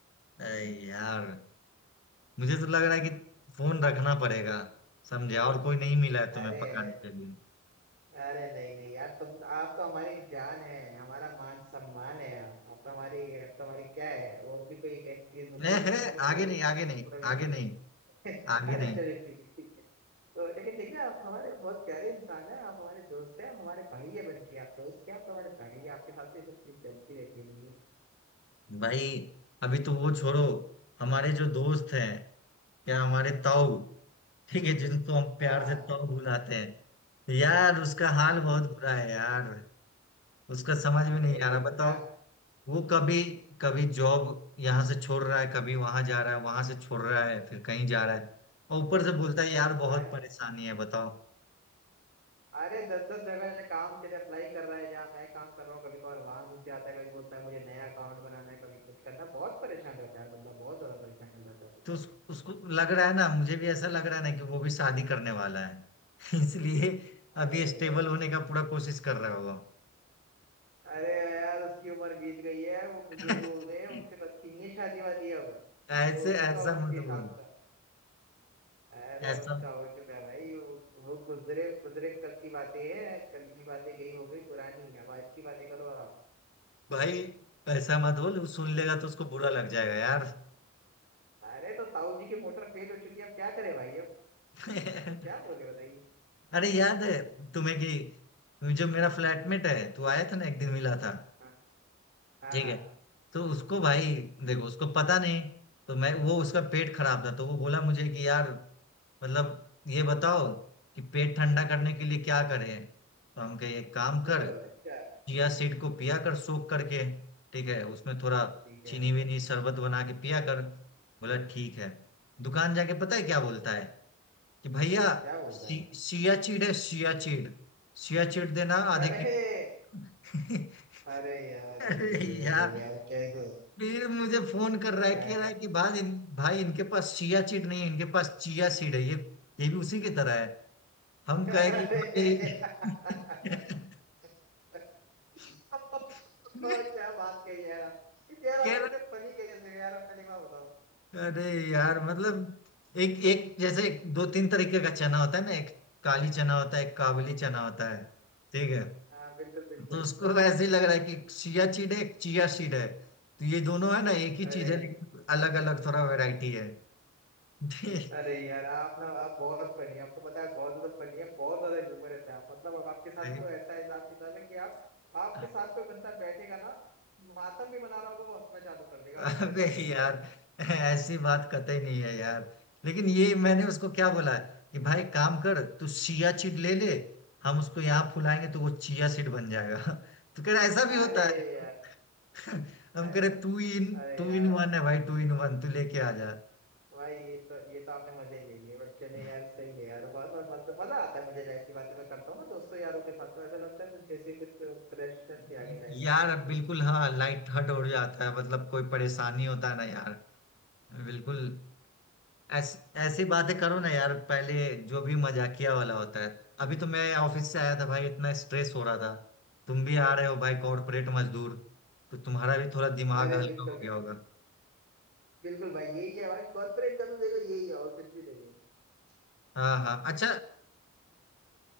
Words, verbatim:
अरे यार, मुझे तो लग रहा है कि फोन रखना पड़ेगा। समझे? और कोई नहीं मिला है तुम्हें पकाने अरे के लिए? अरे नहीं नहीं यार, तुम आप तो हमारी जान है, हमारा मान सम्मान है। आप तो हमारी आप तो हमारी क्या है, और भी कोई एक चीज ए, मतलब है, मतलब आगे थोड़ी नहीं, आगे नहीं, थोड़ी आगे नहीं, आगे नहीं। चलिए ठीक है ठीक है। तो लेकिन देखिए, आप हमारे बहुत प्यारे इंसान हैं, आप हमारे दोस्त हैं, हम हमारे भाई है, बन के आप दोस्त क्या, आप तो हमारे भाई है, आपके साथ ये सब चीज चलती रहती है मेरी। भाई, अभी तो वो छोड़ो। हमारे जो दोस्त हैं, क्या हमारे ताऊ, ठीक है, जिनको हम प्यार से हाँ ताऊ बुलाते हैं, यार उसका हाल बहुत बुरा है यार। उसका समझ में नहीं आ रहा, क्यों क्या? बताओ। वो कभी कभी जॉब यहाँ से छोड़ रहा है, कभी वहां जा रहा है, वहां से छोड़ रहा है, फिर कहीं जा रहा है, और ऊपर से बोलता है यार बहुत अरे परेशानी है, बताओ। अरे दस दस जगह से काम के लिए अप्लाई कर रहा है, जहाँ मैं काम कर रहा हूँ, कभी कभार वहां घुस जाता है, कभी बोलता है मुझे नया अकाउंट बनाना है, कभी कुछ करना है। बहुत परेशान रहता है बंदा, बहुत ज्यादा परेशान रहता है। तो उस, उसको लग रहा है ना, मुझे भी ऐसा लग रहा है ना कि वो भी शादी करने वाला है इसलिए अभी स्टेबल होने का पूरा कोशिश कर रहा होगा। अरे यार, उसकी उम्र बीत गई है, वो बुजुर्ग हो गए हैं, उनके बस की नहीं है शादी वादी अब। ऐसे वो सब ऐसा मत अपने बोलो। हिसाब से। अरे ऐसा उनका हो चुका है भाई, वो, वो गुजरे गुजरे कल की बातें हैं, कल की बातें गई हो गई पुरानी, अब आज की बातें करो आप। भाई, ऐसा मत बोल, वो सुन लेगा तो उसको बुरा लग जाएगा यार अरे तो ताऊ जी की मोटर फेल हो चुकी है, अब क्या करे भाई अब? क्या बोले बताइए। अरे याद है तुम्हें कि जो मेरा फ्लैटमेट है, तू आया था ना एक दिन, मिला था, हाँ हाँ ठीक है। हाँ। तो उसको भाई, देखो उसको पता नहीं, तो मैं, वो उसका पेट खराब था, तो वो बोला मुझे कि यार, मतलब ये बताओ कि पेट ठंडा करने के लिए क्या करें। तो हम कहे एक काम कर, ओ, अच्छा। चिया सीड को पिया कर सोख करके, ठीक है, उसमें थोड़ा ठीक है। चीनी वीनी शरबत बना के पिया कर। बोला ठीक है। दुकान जाके पता है क्या बोलता है कि भैया, क्या बोलता है? सी, सिया चीड़ है, सिया चीड़, सिया चीड़ देना आधे अरे किलो अरे यार, ये अरे ये यार, ये यार कैसे? फिर मुझे फोन कर रहा है, कह रहा है कि भाई इन, भाई इनके पास चिया सीड नहीं है, इनके पास चिया सीड है, ये ये भी उसी की तरह है। हम कहे कि भाई और क्या बात कही यार, यार कह आप इतने रहा, फनी कैसे हो यार, आप पहली बार बताओ। अरे यार, मतलब एक एक जैसे दो तीन तरीके का चना होता है ना, एक काली चना होता है, एक काबुली चना होता है, ठीक है। हाँ बिल्कुल तो बिल्कुल। उसको वैसे ही लग रहा है कि चिया सीड है, एक चिया सीड है, तो ये दोनों है ना एक ही चीज है, अरे लेकिन अलग अलग थोड़ा वैरायटी है अरे यार, आप ना आप बहुत फनी है, आपको पता है बहुत ज्यादा फनी है, बहुत ज्यादा ह्यूमरस है आप, मतलब अब आपके साथ तो ऐसा हिसाब किताब है कि आप आपके साथ कोई बंदा बैठेगा ना, मातम भी बना रहा होगा, वो हंसना चालू कर देगा आपके अबे ऊपर। यार, ऐसी बात कतई नहीं है यार। लेकिन ये मैंने उसको क्या बोला है कि भाई काम कर, तू चिया सीड ले ले, हम उसको यहाँ फुलाएंगे तो वो चिया सीड बन जाएगा तो कह रहा ऐसा भी होता अरे है यार। हम कह रहे टू इन अरे टू इन यार वन है भाई, टू इन वन, तू लेके आ जा। भाई, ये तो ये तो आपने मजे ले लिए, बट चले यार, सही है यार, बहुत बहुत मजा मजा आता है मुझे लाइफ की बातें मैं करता हूँ ना दोस्तों यारों के साथ, तो ऐसा लगता है कुछ जैसे कुछ फ्रेशनेस ही आ गई लाइफ में। यार बिल्कुल, हाँ, लाइट हट हो जाता है, मतलब कोई परेशानी होता है ना यार, बिल्कुल। ऐस, ऐसी बातें करो ना यार, पहले जो भी मजाकिया वाला होता है। अभी तो मैं ऑफिस से आया था भाई, इतना स्ट्रेस हो रहा था। तुम भी आ रहे हो भाई, कॉर्पोरेट मजदूर, तो तुम्हारा भी थोड़ा दिमाग अरे हल्का हो बिल्कुल गया होगा। बिल्कुल भाई, यही है भाई, कॉर्पोरेट का तो देखो यही है, और कुछ भी नहीं है। हाँ हाँ, अच्छा।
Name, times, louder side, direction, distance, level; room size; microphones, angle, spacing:
voice 1, 0.4-1.4 2.4-3.2 3.6-4.7 5.1-7.3 15.6-17.8 18.5-19.0 28.7-29.3 29.6-30.7 31.0-32.2 32.9-33.9 34.5-36.7 37.3-39.6 40.5-42.0 42.7-48.3 48.7-51.2 61.9-65.8 66.2-67.1 67.4-69.6 73.2-73.5 73.9-74.0 75.9-77.3 79.2-79.7 86.9-87.3 87.7-90.4 94.6-95.2 96.5-98.1 98.6-101.2 102.5-102.8 103.3-105.6 105.9-108.6 109.2-110.6 111.0-112.9 113.4-114.5 115.3-117.2 117.5-118.6 118.9-120.8 121.2-122.0 122.4-123.9 124.6-125.3 125.7-127.5 128.0-129.2 130.2-131.0 131.8-132.8 133.8-139.3 139.6-140.5 141.3-142.5 142.8-142.9 143.4-143.8 145.4-145.5 146.5-146.8 148.6-148.9 151.1-152.6 152.9-155.7 156.0-158.1 158.5-158.9 159.9-163.0 163.4-166.8 167.6-168.1 173.2-173.4 179.2-182.5 182.8-187.1 187.4-190.0 190.4-191.3 192.3-196.4 199.2-199.3 205.7-210.2 210.9-211.6 212.5-219.2 219.7-221.6 222.1-224.2 229.5-230.4, left 3 dB, 65° left, 1.4 m, -29 dB
voice 2, 6.3-6.9 8.1-16.7 17.1-17.6 18.2-18.4 18.7-19.7 20.3-27.8 35.4-35.8 41.0-42.0 49.8-50.2 52.5-61.7 67.4-67.8 70.8-75.6 76.0-77.5 78.9-86.1 91.4-94.1 95.1-96.0 101.4-101.5 102.4-102.8 114.2-115.1 118.7-119.0 125.2-125.8 128.9-129.7 131.1-133.6 135.1-135.3 141.5-143.6 144.2-144.3 144.7-144.8 145.4-146.3 146.6-147.9 148.4-150.7 159.1-160.0 164.4-164.8 168.1-174.7 175.1-176.8 177.2-180.2 190.9-191.7 193.0-193.3 193.9-194.5 196.9-206.0 213.7-213.8 223.1-223.9 225.4-228.5, right 2 dB, 55° right, 3.9 m, -39 dB
23.5 x 20.0 x 7.3 m
head